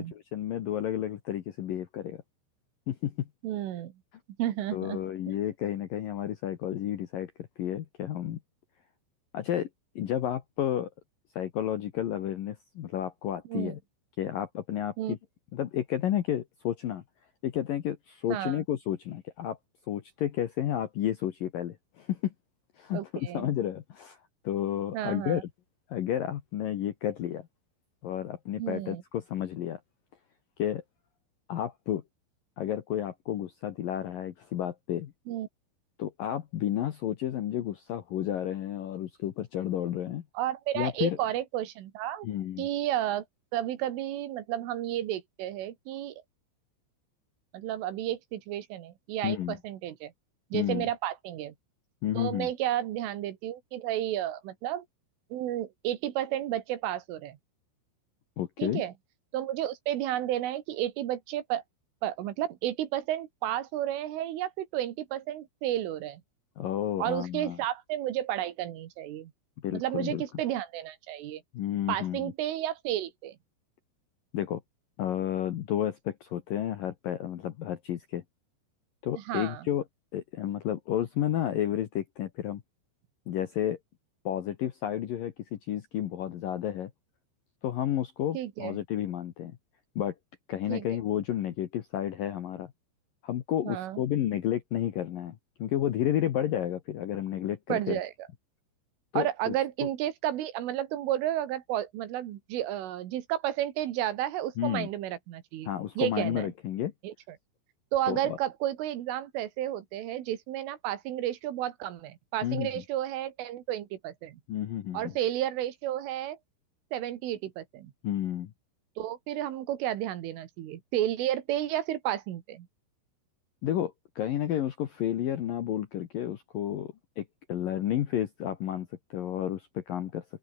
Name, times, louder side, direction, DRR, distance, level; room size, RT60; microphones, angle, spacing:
voice 1, 0.3-2.2 2.9-3.3 4.7-7.3 7.6-8.4 9.3-9.7 10.0-10.9 11.4-13.8 14.2-15.2 15.5-17.0 17.4-19.6 19.9-22.3 22.8-24.2 24.4-25.4 25.9-27.5 28.0-29.8 30.6-30.8 31.5-32.0 32.6-35.1 36.0-40.2 40.8-41.2 42.2-42.7 49.2-49.6 50.5-50.9 52.0-52.5 58.4-58.8 66.6-67.6 69.6-70.2 71.5-72.3 74.3-74.6 75.0-78.2 79.0-79.8 80.1-82.6 83.3-83.8 84.2-86.9 87.6-89.5 90.0-90.1 90.5-92.7 93.2-98.0 99.1-99.5 99.8-99.9 104.6-104.9 105.7-106.9 108.1-108.4 112.4-112.7 114.5-115.1 118.0-118.5 123.6-130.2, left 11 dB, 70° left, 2.2 m, -31 dB
voice 2, 3.4-3.9 4.4-5.0 13.5-13.8 15.0-15.2 18.3-18.6 22.9-23.5 24.9-25.4 28.6-29.0 35.3-35.5 40.4-42.3 42.6-43.3 43.5-46.2 47.5-50.1 50.5-51.6 52.2-54.9 55.3-57.4 58.6-58.9 59.3-61.6 62.0-66.2 67.0-69.3 69.7-71.4 71.9-73.4 79.2-79.7 88.3-88.8 90.7-90.9 93.7-94.0 97.7-98.1 99.2-105.7 106.0-106.5 107.0-107.4 107.9-114.4 114.9-116.4 116.9-117.9 119.0-122.7, right 12 dB, 75° right, 4.3 m, -32 dB
open air
omnidirectional pair, 5.8 m